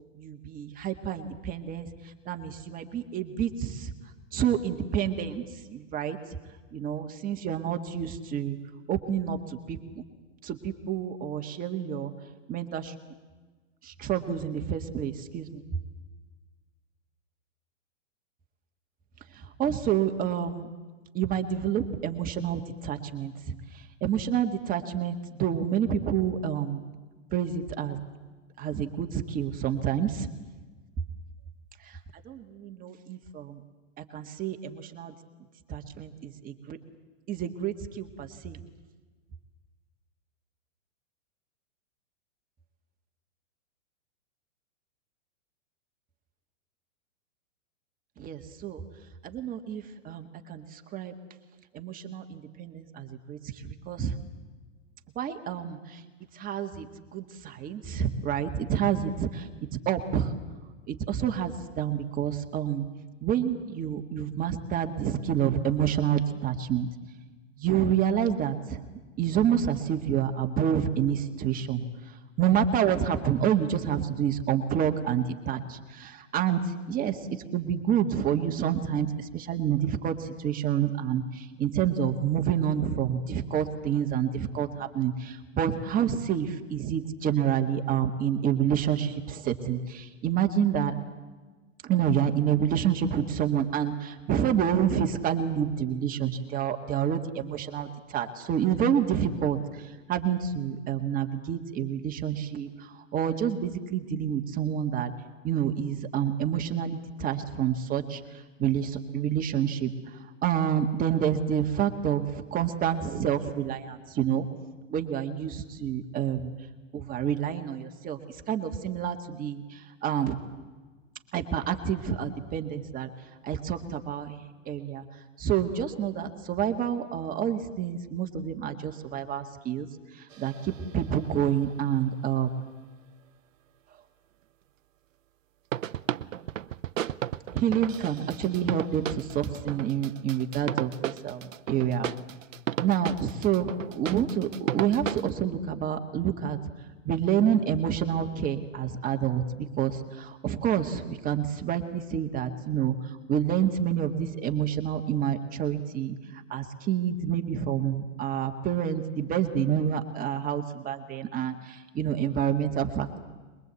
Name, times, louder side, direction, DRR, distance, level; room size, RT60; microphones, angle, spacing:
voice 1, 0.2-3.9 4.3-6.2 6.7-8.6 8.9-9.8 10.4-12.1 12.5-12.9 13.8-15.6 19.3-20.7 21.1-26.8 27.3-28.0 28.6-30.3 31.8-32.0 32.3-33.6 34.0-35.1 35.7-36.8 37.3-38.6 48.2-48.8 49.2-51.2 51.7-54.2 55.2-56.0 56.3-56.9 57.1-59.5 59.9-60.3 60.9-62.8 63.2-66.9 67.6-68.8 69.2-76.6 76.9-90.9 91.8-105.1 105.4-114.5 114.9-116.5 116.9-120.4 121.3-123.1 123.4-124.4 124.7-125.1 125.4-132.5 137.5-142.1 142.8-146.6 147.0-163.2, right 9 dB, 20° right, 5 dB, 1.7 m, -28 dB
sound 1, 130.3-131.4 135.7-145.3, right 11 dB, 75° right, 0.7 m, -34 dB
22.5 x 22.0 x 8.3 m, 1.3 s
hypercardioid pair, 125°, 39 cm